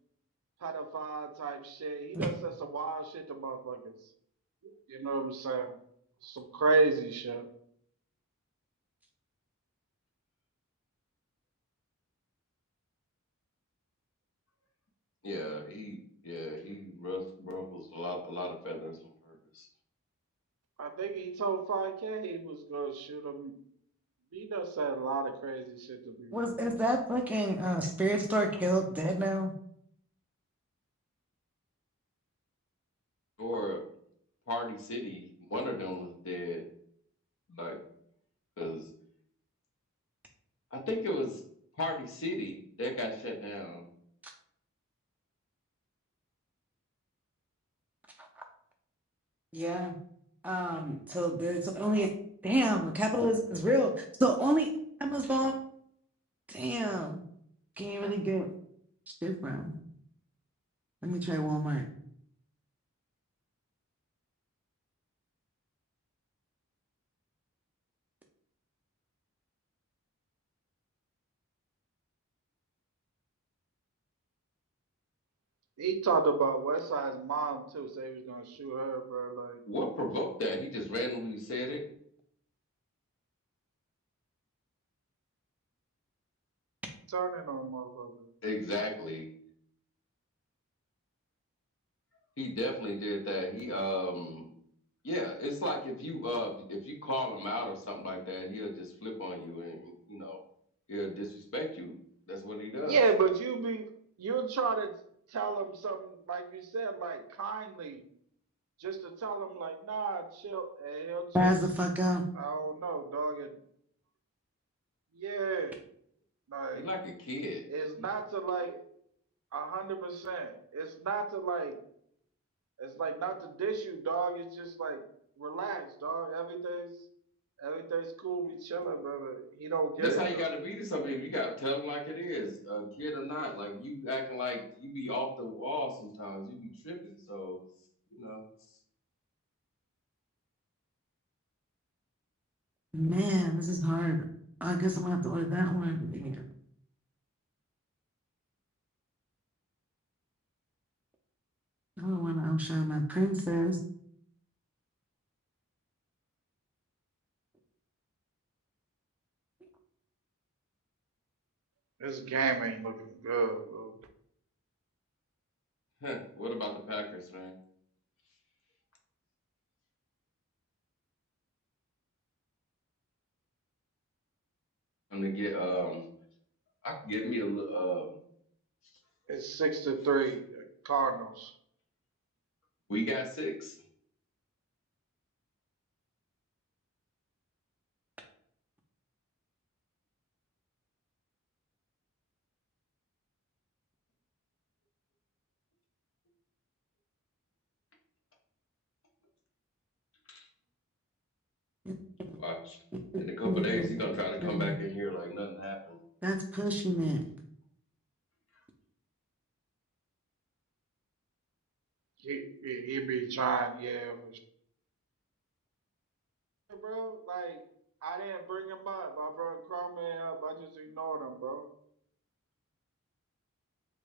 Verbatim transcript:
pedophile type shit. He done said some wild shit to motherfuckers. You know what I'm saying? Some crazy shit. Yeah, he yeah he ruffles a lot a lot of feathers on purpose. I think he told five K he was gonna shoot him. He done said a lot of crazy shit to people. Was is that fucking uh, Spirit Star killed dead now? Or Party City, one of them was dead. Like, cause I think it was Party City that got shut down. Yeah. Um. So there's only damn capitalism is real. So only Amazon. Damn. Can't really get shit from. Let me try Walmart. He talked about Westside's mom too, say he was gonna shoot her, bro. Like, what provoked that? He just randomly said it. Turning on motherfucker. Exactly. He definitely did that. He um, yeah, it's like if you uh, if you call him out or something like that, he'll just flip on you and you know he'll disrespect you. That's what he does. Yeah, but you be you'll try to tell him something like you said, like kindly, just to tell him like, nah, chill, and he'll just, pass the fuck out. I don't know, dog. It, yeah, like He's like a kid. It's not to like a hundred percent. It's not to like. It's like not to dish you, dog. It's just like relax, dog. Everything's everything's cool. We chilling, brother. He don't get That's it. That's how you got to be to somebody. You got to tell them like it is, a kid or not. Like you acting like you be off the wall sometimes. You be tripping. So you know. Man, this is hard. I guess I'm gonna have to order that one. Yeah. I don't want to outshine my princess. This game ain't looking good, bro. What about the Packers, man? I'm gonna get um, I can get me a little. Uh, it's six to three, Cardinals. We got six. Watch. In a couple of days, he's gonna try to come back in here like nothing happened. That's pushing it. He, he, he be trying, yeah. Bro, like, I didn't bring him up. I brought Crowman up. I just ignored him, bro.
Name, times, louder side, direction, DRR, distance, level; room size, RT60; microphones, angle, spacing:
voice 1, 0.6-4.0 4.6-5.8 6.2-7.5 20.8-23.5 24.3-26.4 75.8-79.6 87.1-88.3 102.8-103.9 104.2-104.9 105.3-108.0 108.8-111.6 112.3-113.6 115.1-115.8 116.5-116.9 117.7-118.8 119.5-121.8 122.8-125.0 125.4-126.9 127.6-130.5 162.0-163.9 179.3-181.5 212.2-214.4 216.7-217.6 218.0-221.7, right 4 dB, 85° right, 8 dB, 0.5 m, -33 dB
voice 2, 15.2-16.0 16.2-19.7 33.4-33.8 34.5-36.7 37.5-37.8 38.6-38.9 40.7-41.4 41.8-43.9 79.7-81.8 88.4-89.3 92.4-94.5 95.0-100.4 100.9-102.0 102.3-103.0 116.7-117.7 118.0-118.1 130.0-137.6 138.2-138.4 166.0-167.5 175.1-176.1 176.8-178.2 182.9-183.8 200.3-200.5 202.4-202.8 203.2-206.0, equal, 65° left, 3 dB, 0.7 m, -35 dB
voice 3, 26.3-29.5 49.5-50.0 50.4-52.1 52.4-54.7 55.0-55.5 56.5-57.2 57.8-58.5 59.2-59.8 61.0-61.8 111.3-112.2 142.9-144.3 144.6-146.4 152.0-153.8 201.9-202.0 203.1-203.9 204.4-204.7 206.2-207.2, equal, 5° right, 1 dB, 0.4 m, -30 dB
3.7 x 2.7 x 3.3 m, 0.64 s
head